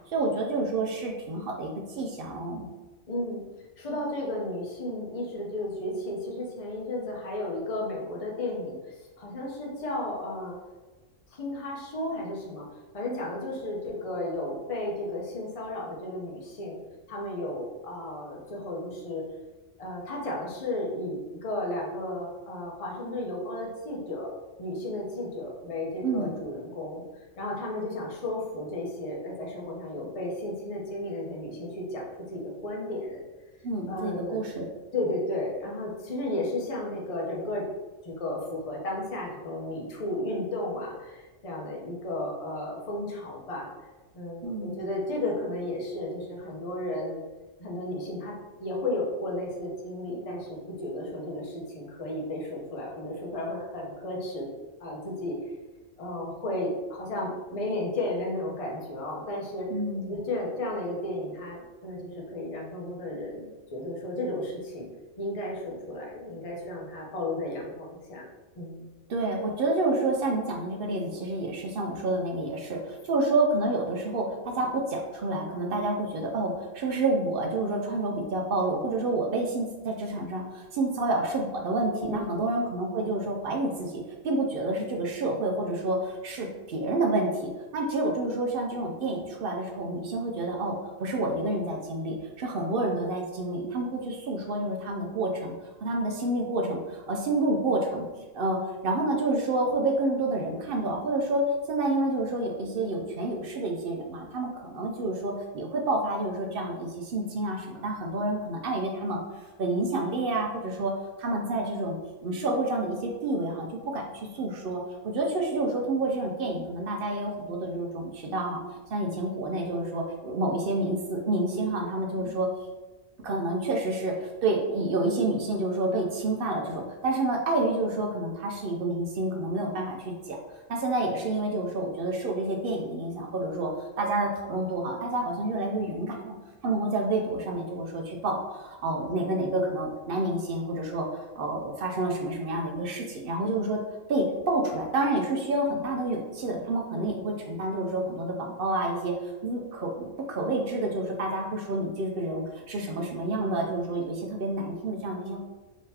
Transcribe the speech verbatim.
所以我觉得就是说是挺好的一个迹象哦。嗯，说到这个女性意识的这个崛起，其实前一阵子还有一个美国的电影，好像是叫呃听她说还是什么，反正讲的就是这个有被这个性骚扰的这个女性，她们有呃最后就是呃，他讲的是以一个两个呃华盛顿邮报的记者，女性的记者为这个主人公，嗯、然后他们就想说服这些在生活上有被性侵的经历的这些女性去讲出自己的观点，嗯，自己的故事，对对对，然后其实也是像那个整个这个符合当下这种米兔运动啊这样的一个呃风潮吧，嗯，嗯我觉得这个可能也是就是很多人。很多女性她也会有过类似的经历，但是不觉得说这个事情可以被说出来，或者说出来会很可耻啊、呃，自己呃会好像没脸见人的那种感觉啊。但是这样这样的一个电影，它真的就是可以让更多的人觉得说这种事情应该说出来，应该去让它暴露在阳光下。嗯。对，我觉得就是说，像你讲的那个例子，其实也是像我说的那个也是，就是说，可能有的时候大家不讲出来，可能大家会觉得，哦，是不是我就是说穿着比较暴露，或者说我被性在职场上性骚扰是我的问题？那很多人可能会就是说怀疑自己，并不觉得是这个社会或者说是别人的问题。那只有就是说像这种电影出来的时候，女性会觉得，哦，不是我一个人在经历，是很多人都在经历，他们会去诉说就是他们的过程和他们的心历过程，呃，心路过程，呃，然后。然后呢，就是说会被更多的人看到，或者说现在因为就是说有一些有权有势的一些人嘛，他们可能就是说也会爆发就是说这样的一些性侵啊什么，但很多人可能碍于他们的影响力啊，或者说他们在这种嗯社会上的一些地位哈、啊，就不敢去诉说。我觉得确实就是说通过这种电影，可能大家也有很多的这种渠道哈、啊，像以前国内就是说某一些明星明星哈、啊，他们就是说。可能确实是对有一些女性就是说被侵犯了这种，但是呢，碍于就是说可能她是一个明星，可能没有办法去讲。那现在也是因为就是说，我觉得受这些电影的影响，或者说大家的讨论度哈，大家好像越来越勇敢了。他们会在微博上面就是说去报哦哪个哪个可能男明星或者说呃发生了什么什么样的一个事情，然后就是说被爆出来，当然也是需要很大的勇气的，他们可能也会承担就是说很多的广告啊，一些不可不可未知的，就是说大家会说你这个人是什么什么样的，就是说有一些特别难听的这样的一些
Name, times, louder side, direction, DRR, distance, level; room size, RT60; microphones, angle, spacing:
voice 1, 0.1-2.7 26.0-26.3 33.6-34.7 44.4-44.7 59.7-60.1 69.1-95.5 95.8-98.1 98.3-98.6 98.8-109.2 109.6-110.9 111.2-118.6 118.9-122.5 123.2-130.4 130.7-133.7 134.0-136.3 136.6-141.1 141.4-143.8 144.1-155.4, right 2 dB, 60° right, 1 dB, 0.6 m, -29 dB
voice 2, 3.1-3.5 3.8-8.8 9.2-10.5 11.3-12.7 12.9-16.8 17.1-19.3 19.8-24.3 24.6-27.0 27.4-32.0 32.3-33.2 33.9-34.4 34.9-37.6 38.0-43.7 44.1-47.2 47.6-48.3 48.6-54.5 54.8-55.4 56.0-59.7 60.1-64.9 65.2-68.3 68.6-68.9 81.9-82.4 122.1-122.3 146.9-147.1, left 1 dB, 35° left, -2 dB, 0.7 m, -33 dB
3.7 x 3.0 x 2.8 m, 1.2 s
omnidirectional pair, 1.3 m